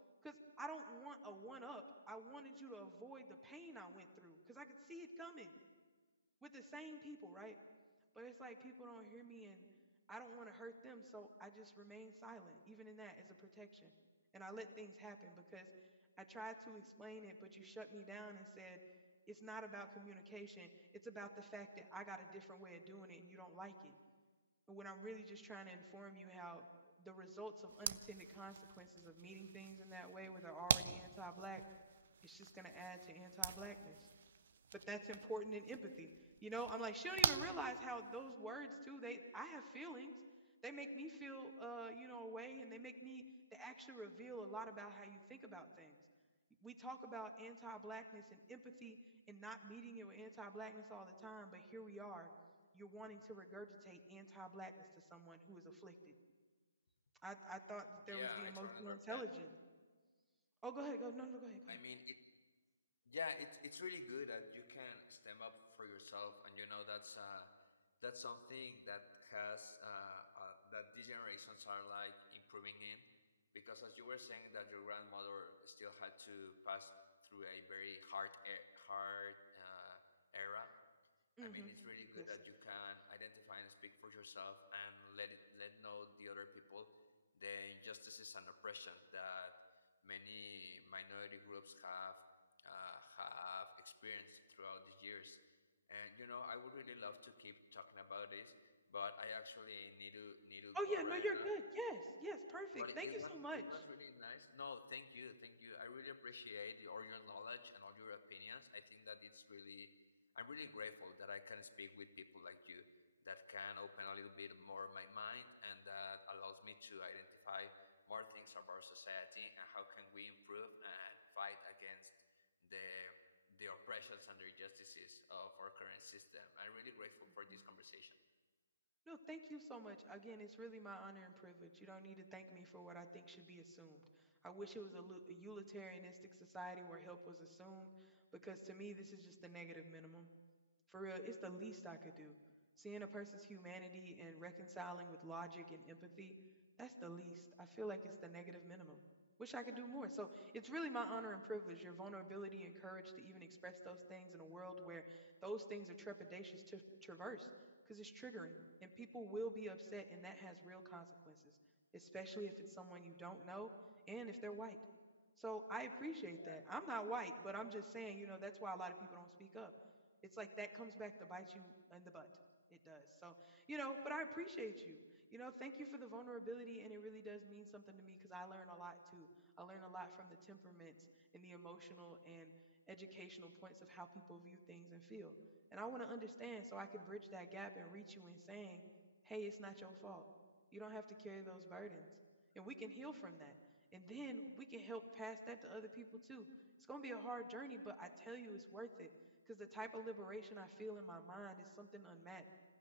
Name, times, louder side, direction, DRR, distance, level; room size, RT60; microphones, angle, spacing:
voice 1, 0.2-5.5 6.4-7.5 8.1-9.7 10.1-13.9 14.3-15.7 16.2-18.8 19.3-24.0 24.7-26.7 27.0-31.6 32.2-34.1 34.7-36.1 36.4-40.1 40.6-43.2 43.5-46.0 46.6-49.0 49.3-52.3 52.7-56.1 57.2-59.5 60.6-61.8 81.4-81.7 82.1-82.3 100.7-103.8 127.5-127.6 129.1-140.3 140.9-142.3 142.8-146.3 146.8-149.0 149.4-157.5 157.9-161.6 161.9-163.7 164.1-164.8 165.4-169.7 170.3-172.3 172.7-179.3 179.6-181.0 181.3-182.5 182.9-185.4 185.7-188.8 189.2-190.3 190.7-192.1 192.6-193.6 193.9-196.5 196.9-199.1 199.5-202.4, right 1 dB, 5° right, 3 dB, 2.1 m, -50 dB
sound 1, 27.7-38.3, right 7 dB, 55° right, 0.9 m, -45 dB
voice 2, 58.1-59.2 61.7-62.2 63.1-67.5 68.0-73.0 73.5-76.9 77.3-80.0 80.3-80.8 81.4-86.9 87.3-89.6 90.0-92.2 92.6-95.4 95.9-101.5 102.8-109.9 110.3-112.9 113.2-117.7 118.1-122.1 122.6-123.2 123.5-128.1 166.3-166.6, left 5 dB, 65° left, 8 dB, 2.0 m, -50 dB
27.0 x 15.0 x 9.1 m, 1.3 s
hypercardioid pair, 150°, 0 cm